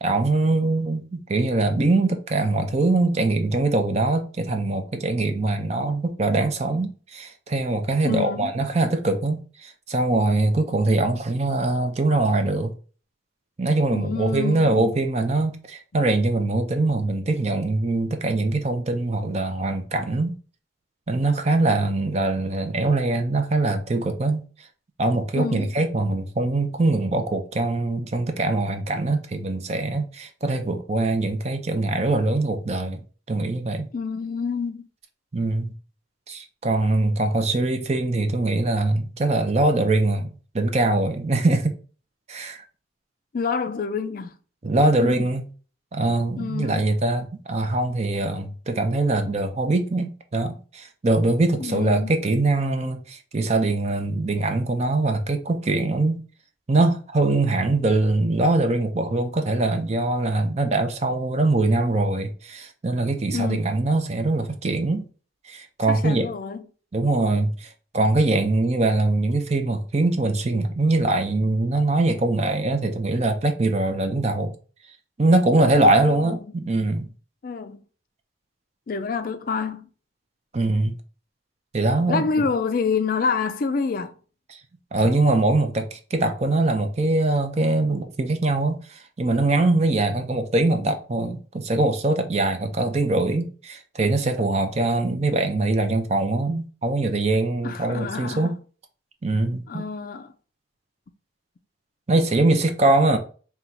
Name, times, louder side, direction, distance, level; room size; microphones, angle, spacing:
voice 1, 0.0-12.7 13.6-20.4 21.1-24.4 25.0-33.9 35.3-35.7 36.3-40.3 40.5-41.7 42.3-42.6 44.6-45.4 45.9-56.2 56.7-65.1 65.4-66.3 66.9-74.5 75.2-77.1 80.5-80.9 81.7-82.3 84.9-98.6 99.2-99.9 102.1-103.2, right 2 dB, 35° right, 0.5 m, -22 dB
voice 2, 8.0-8.5 13.9-15.0 25.3-25.7 33.9-34.9 43.3-44.4 45.0-45.3 46.4-46.9 51.6-52.2 63.3-63.8 65.9-66.6 76.1-76.4 77.4-77.8 78.9-79.9 82.1-84.1 97.6-98.5 99.7-100.3, left 5 dB, 45° left, 0.3 m, -27 dB
3.9 x 2.3 x 4.3 m
head